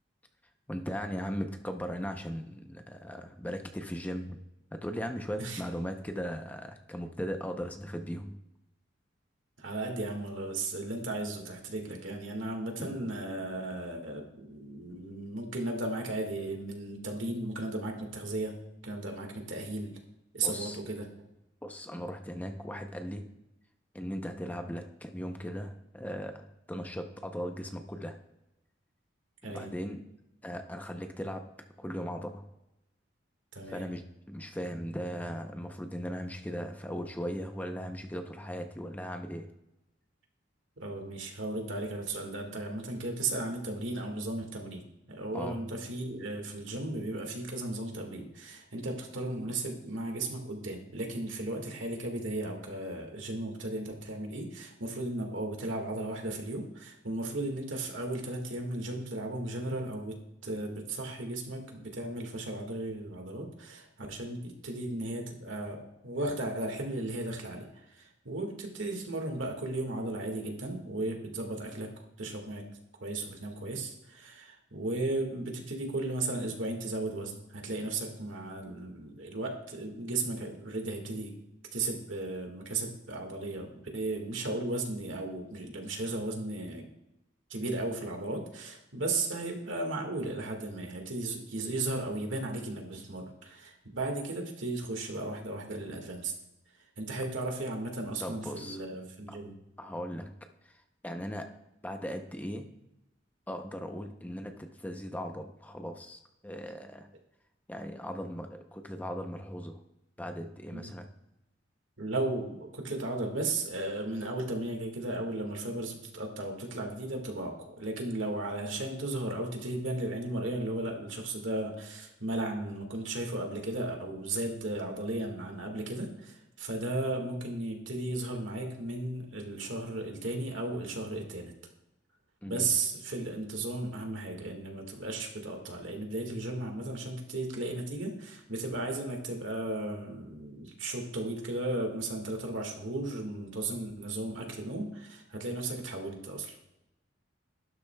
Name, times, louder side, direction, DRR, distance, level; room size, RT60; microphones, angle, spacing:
voice 1, 0.7-4.4 4.7-8.4 12.8-13.0 20.4-20.8 21.6-23.2 23.9-28.2 29.5-30.0 30.4-31.5 31.8-32.5 33.7-39.5 45.3-45.8 98.2-98.8 99.3-99.4 99.8-100.4 100.6-101.5 101.8-102.7 103.5-107.1 107.7-109.8 110.2-111.1 132.4-132.7, equal, 10° left, 5 dB, 0.6 m, -38 dB
voice 2, 9.6-18.5 18.8-19.9 20.3-21.3 29.4-29.7 33.5-33.9 40.8-44.8 45.1-60.2 60.4-71.9 72.2-72.6 73.0-81.3 81.7-86.9 87.5-96.3 97.0-99.5 110.7-110.9 112.0-131.5 132.5-146.6, right 2 dB, 85° right, 2 dB, 1.8 m, -35 dB
12.0 x 12.0 x 2.3 m, 0.89 s
head